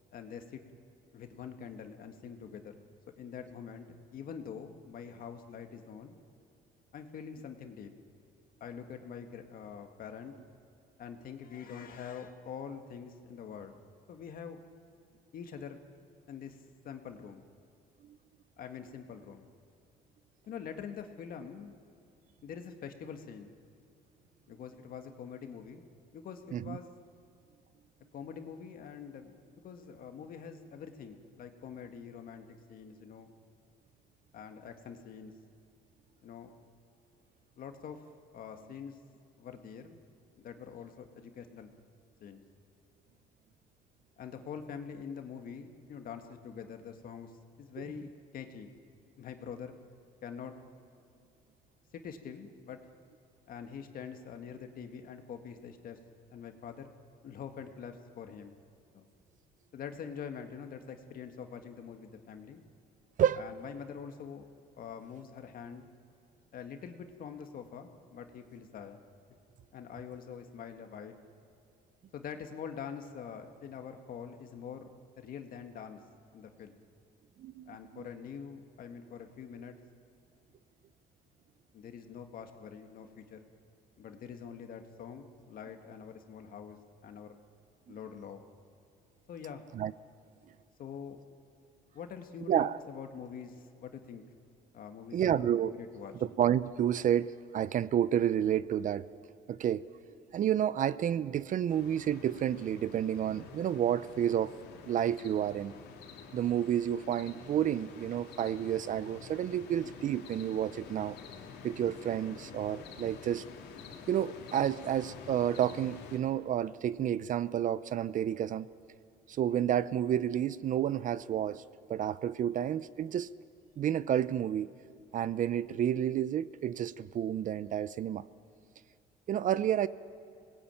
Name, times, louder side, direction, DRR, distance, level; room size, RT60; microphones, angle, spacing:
voice 1, 0.1-0.6 1.1-2.8 3.2-6.2 6.9-7.9 8.6-10.3 11.0-13.7 14.1-14.6 15.3-15.8 16.3-16.6 16.8-17.4 18.6-19.5 20.5-21.8 22.4-23.6 24.5-25.8 26.1-27.0 28.1-29.4 29.6-33.3 34.3-35.3 36.2-36.5 37.6-38.0 38.3-39.0 39.4-40.0 40.4-41.7 42.2-42.4 44.2-47.3 47.6-48.7 49.2-49.8 50.2-50.6 51.9-52.8 53.5-56.0 56.3-56.9 57.2-58.5 58.9-59.1 59.7-62.6 63.4-64.4 64.8-65.9 66.5-69.0 69.7-71.2 72.1-76.0 76.3-76.8 77.7-79.8 81.7-83.4 84.0-87.4 87.9-88.4 89.3-89.6 90.8-91.2 91.9-94.2 94.7-95.4 95.7-96.1, left 7 dB, 55° left, 6 dB, 1.9 m, -45 dB
voice 2, 77.4-78.1 89.7-89.9 92.5-92.7 95.1-95.7 96.4-99.1 99.5-99.8 100.3-104.5 104.9-105.7 106.3-111.2 111.6-113.4 114.1-118.7 119.3-121.6 121.9-123.3 123.8-124.7 125.1-128.2 129.3-129.9, right 10 dB, 50° right, 17 dB, 0.6 m, -30 dB
sound 1, 101.7-116.2, left 6 dB, 80° left, 3.0 m, -49 dB
26.5 x 19.5 x 9.0 m, 2.4 s
cardioid pair, 110°, 17 cm